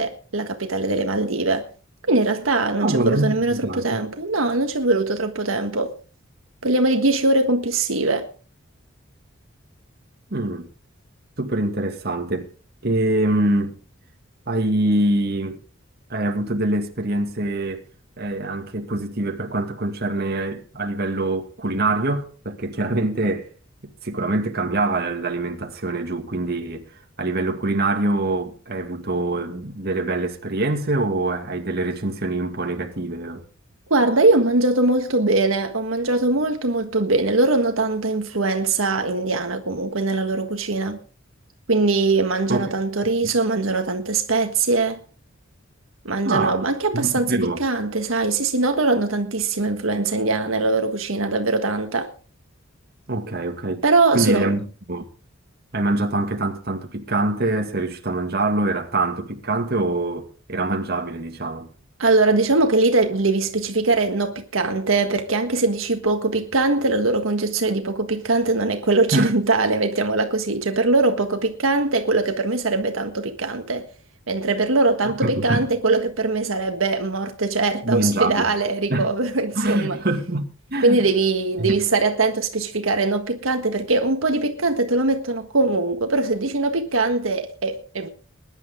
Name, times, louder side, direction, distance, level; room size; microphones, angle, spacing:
voice 1, 0.0-1.6 2.1-5.9 6.6-8.3 33.9-41.0 41.7-45.0 46.0-52.1 53.8-54.5 62.0-73.9 74.3-80.0 80.8-88.1, right 3 dB, 80° right, 1.6 m, -21 dB
voice 2, 2.8-4.0 10.3-10.7 11.4-12.5 12.8-13.8 14.5-15.6 16.1-17.8 18.2-23.5 24.0-26.8 27.2-33.4 42.5-42.7 43.2-43.3 46.2-46.6 46.9-47.6 53.1-53.8 54.1-55.0 55.7-61.7 69.1-69.4 75.0-75.7 77.8-78.4 78.9-79.1 79.6-81.0 81.6-81.7, right 2 dB, 50° right, 2.2 m, -24 dB
21.0 x 11.0 x 3.7 m
head